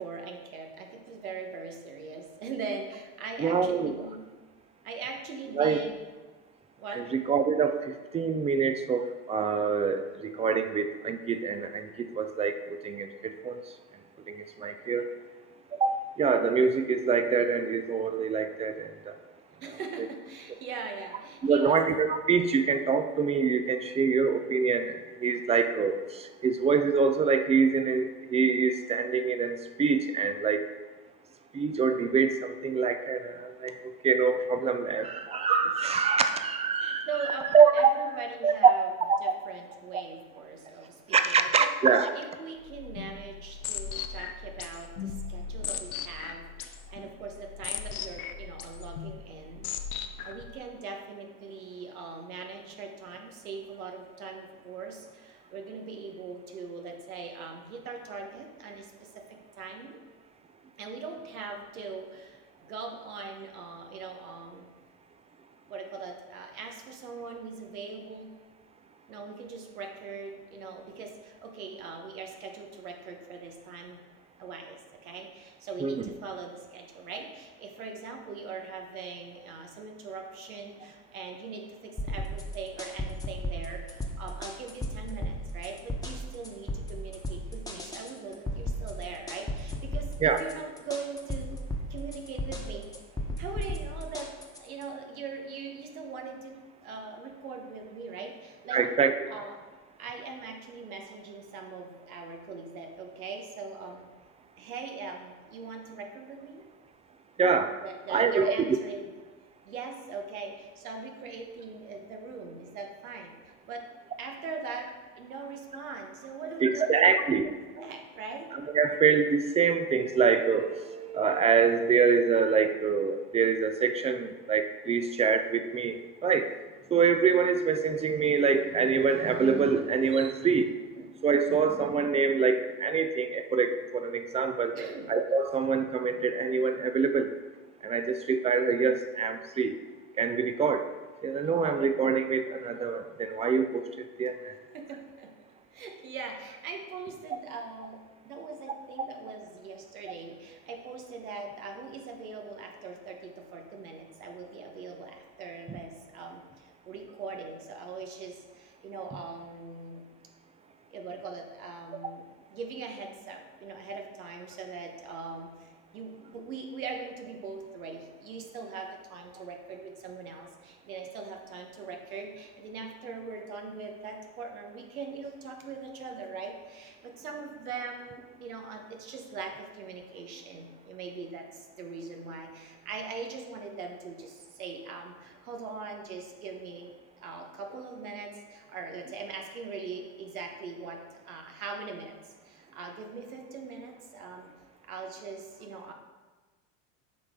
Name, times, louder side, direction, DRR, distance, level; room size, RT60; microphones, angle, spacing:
voice 1, 0.0-4.2 4.8-6.0 6.8-7.1 19.6-21.8 36.8-38.9 39.2-41.7 42.1-49.7 50.2-60.0 60.8-64.7 65.7-68.3 69.1-74.0 74.4-91.6 91.9-92.9 93.4-98.8 99.3-99.6 100.0-104.1 104.6-106.6 107.8-109.1 109.6-113.9 114.2-118.5 131.0-131.1 134.7-135.1 141.4-141.7 144.7-145.3 145.7-160.0 160.9-186.9 187.2-192.1 192.4-194.5 194.9-195.9, right 4 dB, 90° right, 3 dB, 1.3 m, -41 dB
voice 2, 3.4-4.0 5.6-5.8 6.9-13.6 14.3-15.1 15.7-19.2 21.4-30.6 31.5-37.1 37.5-37.7 38.4-38.7 39.1-39.2 41.1-42.1 75.8-76.0 90.2-90.4 98.7-99.3 107.4-107.8 108.1-108.5 116.6-117.5 118.7-126.5 126.9-130.8 131.2-134.8 135.1-137.3 137.8-139.8 140.2-140.9 141.2-144.5 147.3-147.4, right 5 dB, 15° right, 10 dB, 0.4 m, -25 dB
sound 1, 42.6-50.5, left 7 dB, 85° left, 0.7 m, -38 dB
sound 2, 82.0-94.8, equal, 10° left, 1.1 m, -35 dB
8.4 x 5.3 x 3.6 m, 1.3 s
hypercardioid pair, 95°, 42 cm